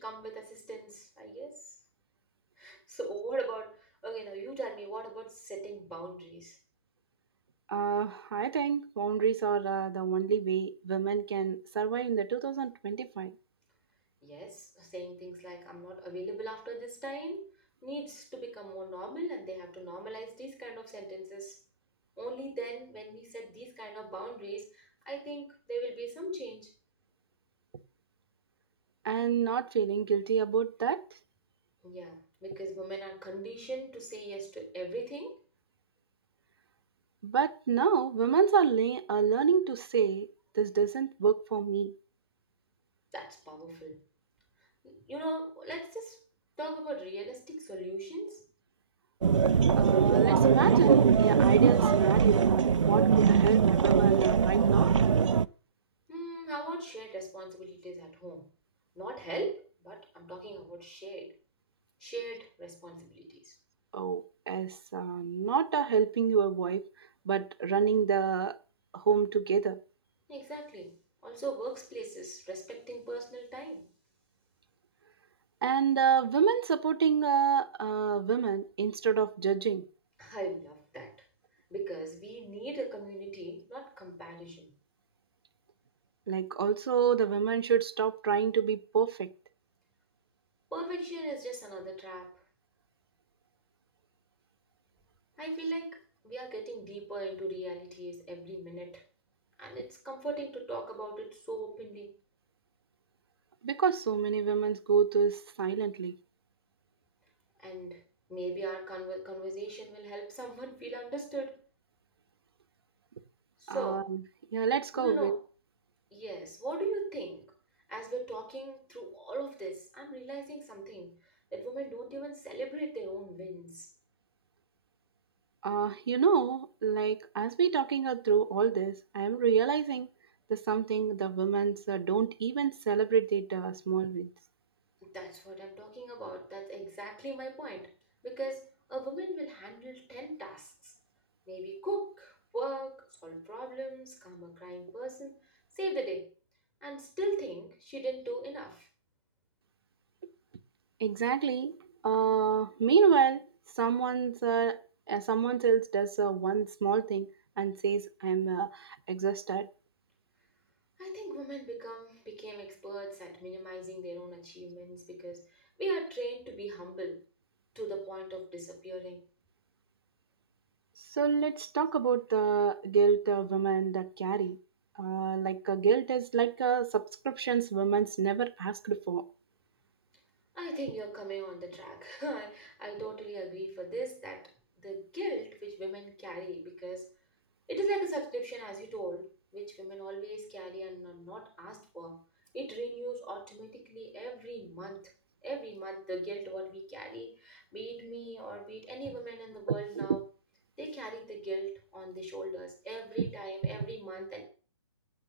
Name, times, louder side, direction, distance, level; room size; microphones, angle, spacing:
voice 1, 0.0-1.6 2.6-6.6 14.2-17.5 17.8-21.6 22.2-26.7 31.8-35.4 43.1-44.0 44.8-46.2 46.6-48.5 56.1-58.5 59.0-61.3 62.0-63.5 70.3-71.0 71.2-73.9 80.2-81.1 81.7-84.7 90.7-92.4 95.4-99.0 99.6-102.1 107.6-108.0 108.3-111.6 113.6-114.1 114.9-115.4 116.1-117.4 117.9-121.2 121.5-123.9 135.0-137.9 138.2-140.9 141.5-145.5 145.8-146.3 146.8-148.9 161.0-167.2 167.8-169.2 180.5-184.5 184.8-187.0 187.7-189.3 189.5-192.2 192.5-195.0 195.4-200.2 200.8-204.5, right 2 dB, 5° left, 3.5 m, -39 dB
voice 2, 7.7-13.3 29.0-31.0 37.2-40.3 40.5-42.0 49.8-54.9 63.9-66.9 67.2-68.6 68.9-69.8 75.6-79.8 86.3-89.3 103.6-106.2 113.7-114.2 114.5-115.4 125.6-130.1 130.5-134.3 151.0-151.7 152.0-153.4 153.8-154.8 155.1-157.3 157.6-159.7 171.0-174.6 175.0-179.2 199.7-200.2 203.2-203.3, right 7 dB, 55° right, 1.2 m, -28 dB
sound 1, 49.2-55.5, right 6 dB, 85° right, 0.7 m, -22 dB
11.5 x 9.0 x 6.9 m
hypercardioid pair, 175°, 15 cm